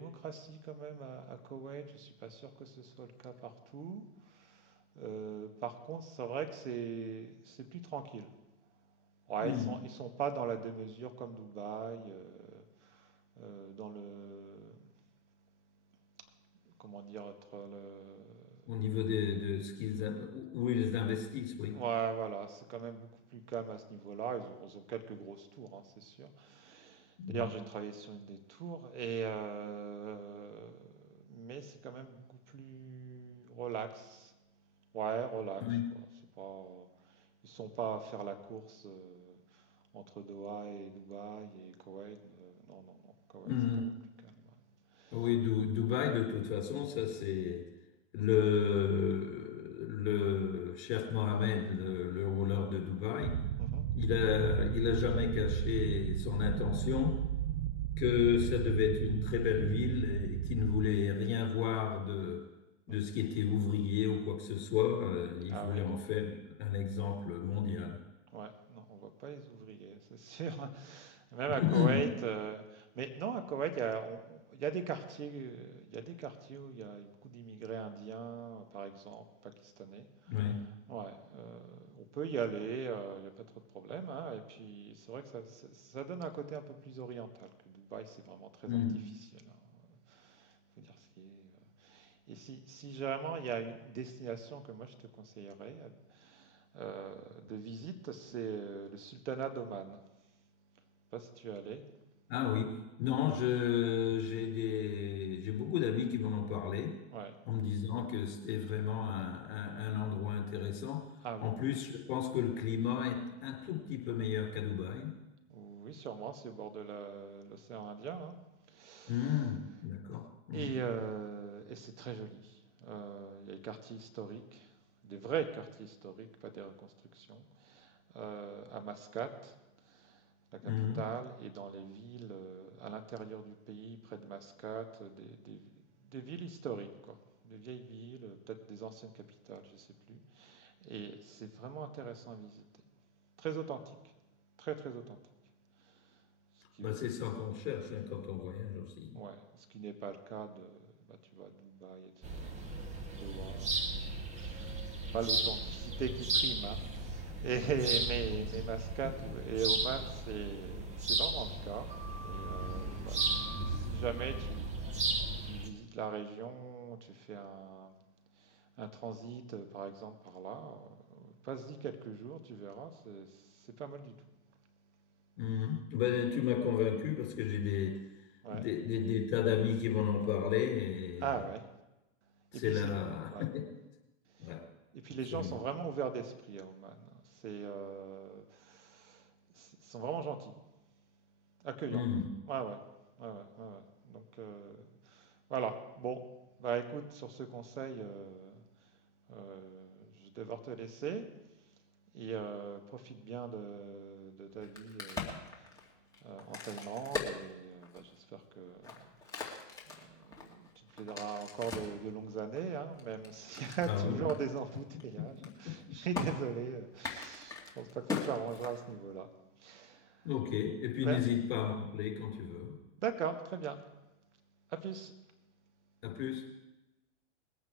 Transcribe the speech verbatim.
démocratie quand même à, à Koweït, je ne suis pas sûr que ce soit le cas partout. Euh, par contre, c'est vrai que c'est c'est plus tranquille. Ouais, ils sont, ils sont pas dans la démesure comme Dubaï, euh, euh, dans le, comment dire, être le, Au niveau de, de ce qu'ils aiment, où ils investissent, oui. ouais, voilà, c'est quand même beaucoup plus calme à ce niveau-là. Ils ont, ils ont quelques grosses tours, hein, c'est sûr. D'ailleurs, j'ai travaillé sur une des tours, et euh, mais c'est quand même beaucoup plus relax. Ouais, relax, Oui. quoi. C'est pas, ils sont pas à faire la course euh, entre Doha et Dubaï et Koweït. euh, non, non, non. Koweït, c'est quand même plus Mhm. calme. Oui, Dou- Dubaï, de toute façon, ça c'est le, le Cheikh Mohammed, le, le ruler de Dubaï. Ouais. Mhm. Il a, il a jamais caché son intention que ça devait être une très belle ville et qu'il ne voulait rien voir de, de ce qui était ouvrier ou quoi que ce soit. Euh, Il Ah voulait oui, en faire un exemple mondial. ouais, non, on voit pas les ouvriers, c'est sûr. Même à Koweït, euh, mais non, à Koweït, il y a, on- il y a des quartiers, euh, il y a des quartiers où il y a beaucoup d'immigrés indiens, euh, par exemple, pakistanais. Oui. Ouais, euh, on peut y aller, euh, il n'y a pas trop de problème, hein. Et puis, c'est vrai que ça, ça- ça donne un côté un peu plus oriental que Dubaï, c'est vraiment très Mm. artificiel, hein. Faut dire ce qui est. euh. Et si, si vraiment il y a une destination que moi je te conseillerais euh, de visite, c'est euh, le Sultanat d'Oman. Je sais pas si tu es allé. Ah oui, non, je j'ai des j'ai beaucoup d'amis qui m'en ont parlé Ouais. en me disant que c'était vraiment un, un, un endroit intéressant. Ah En oui. plus, je pense que le climat est un tout petit peu meilleur qu'à Dubaï. Oui, sûrement, c'est au bord de la- l'océan Indien, hein. Hmm, d'accord. Et, Hmm. euh, et c'est très joli. Euh, Il y a les quartiers historiques, des vrais quartiers historiques, pas des reconstructions, euh, à Mascate, la Hmm. capitale, et dans les villes euh, à l'intérieur du pays, près de Mascate, des, des- des villes historiques, quoi. Des vieilles villes, euh, peut-être des anciennes capitales, je sais plus. Et c'est vraiment intéressant à visiter. Très authentique. Très, très authentique. Ce qui, Bah, c'est ça qu'on cherche hein, quand on voyage aussi. ouais, ce qui n'est pas le cas de, bah, tu vois, Dubaï, et cetera. Doha. Pas l'authenticité qui prime, hein. Et, mais, mais Mascate et Oman, c'est c'est vraiment le cas. Et, euh, bah, si jamais tu, tu visites la région, tu fais un, un transit, euh, par exemple, par là, euh, passe-y quelques jours, tu verras, c'est c'est pas mal du tout. Mhm. Ben, tu m'as convaincu parce que j'ai des, Ouais. des, des, des tas d'amis qui m'en ont parlé Ah et ouais. Et c'est puis c'est, là. ouais. Ouais, Et puis les gens sont absolument. vraiment ouverts d'esprit à Oman. C'est, euh, c'est- ils sont vraiment gentils, accueillants. Mhm. Ouais, ouais, ouais, ouais, ouais, ouais. Donc euh, voilà. Bon, bah écoute, sur ce conseil, euh, euh, je vais devoir te laisser et euh, profite bien de, de ta vie euh, euh, en Thaïlande et euh, bah, j'espère que tu te plaideras encore de, de longues années, hein, même s'il y a Ah toujours oui. des embouteillages. Je suis désolé, euh, je pense pas que ça s'arrangera à ce niveau-là. Ok. Et puis Mais n'hésite pas à m'appeler quand tu veux. d'accord, très bien. À plus. À plus.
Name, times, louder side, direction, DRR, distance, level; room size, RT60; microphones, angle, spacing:
voice 1, 0.0-8.3 9.3-14.9 16.7-18.7 21.7-34.3 34.9-35.6 36.4-39.6 39.9-43.5 44.2-44.5 44.9-45.2 53.6-53.8 62.9-63.0 65.5-65.8 68.3-80.3 80.9-83.3 83.7-88.8 89.3-100.0 101.1-101.8 107.1-107.4 111.2-111.5 115.5-118.4 118.7-119.4 120.5-124.7 125.0-129.5 129.9-130.2 130.6-137.2 137.4-142.6 143.4-143.9 144.6-145.2 145.9-146.0 146.7-147.1 149.1-150.8 151.1-152.1 152.4-152.8 153.0-153.8 154.4-154.8 155.1-161.9 162.2-168.0 168.4-174.1 178.4-178.7 181.2-181.7 182.5-182.9 183.3-183.5 184.3-184.6 184.9-190.5 191.6-192.0 192.5-192.8 193.2-196.2 196.6-198.6 199.3-201.2 202.1-205.7 206.2-209.4 209.9-219.3 219.6-220.3 221.0-221.2 223.0-223.8 224.7-225.1, right 7 dB, 70° right, 7 dB, 1.9 m, -41 dB
voice 2, 18.7-21.8 27.2-27.5 35.6-35.8 43.5-43.9 45.1-47.6 48.1-53.4 53.9-57.1 58.0-62.4 62.9-68.0 71.6-72.0 80.3-80.6 88.7-89.0 102.3-102.7 103.0-106.9 107.4-111.0 111.4-115.1 119.1-120.6 130.6-131.0 146.8-149.2 158.3-158.4 175.4-178.0 178.5-181.3 182.5-183.6 184.4-184.6 185.3-185.6 191.9-192.2 213.9-214.2 215.2-215.3 215.6-216.0 220.2-222.8 226.0-226.4, left 9 dB, 45° left, 1 dB, 4.3 m, -33 dB
sound 1, 53.2-60.9, right 10 dB, 40° right, 0.5 m, -34 dB
sound 2, 152.2-165.7, right 3 dB, 20° right, 1.6 m, -35 dB
Crack, 204.5-208.2 208.7-212.0 212.6-213.9 214.3-214.4 214.7-215.0 215.3-215.8 216.1-216.3 216.9-219.2, left 5 dB, 10° left, 2.3 m, -41 dB
21.5 x 8.7 x 4.7 m, 0.99 s
hypercardioid pair, 120°, 36 cm